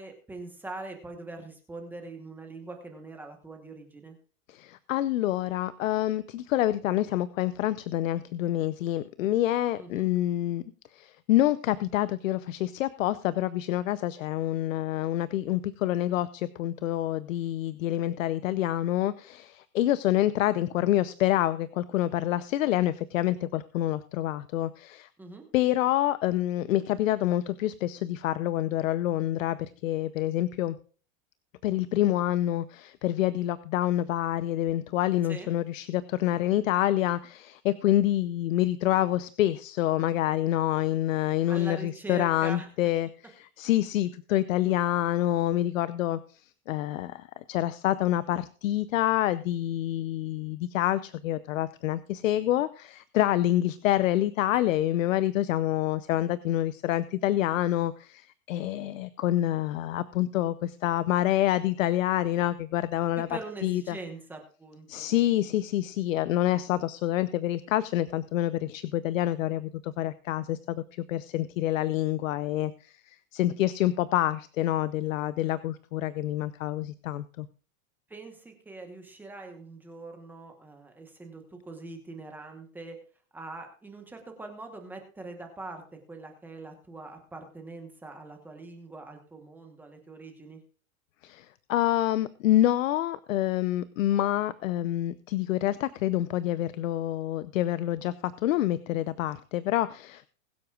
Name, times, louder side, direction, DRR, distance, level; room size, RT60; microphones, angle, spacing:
voice 1, 0.0-4.2 9.8-10.1 25.2-25.5 35.2-35.5 41.5-42.7 54.5-54.6 63.1-65.1 78.1-83.0 83.3-90.6, right 3 dB, 5° right, 3 dB, 1.1 m, -43 dB
voice 2, 4.5-10.6 10.9-25.1 25.5-30.8 31.6-63.3 63.6-64.0 64.9-77.5 91.2-100.3, left 13 dB, 70° left, 15 dB, 0.7 m, -27 dB
21.5 x 7.8 x 2.4 m, 0.39 s
supercardioid pair, 175°, 40 cm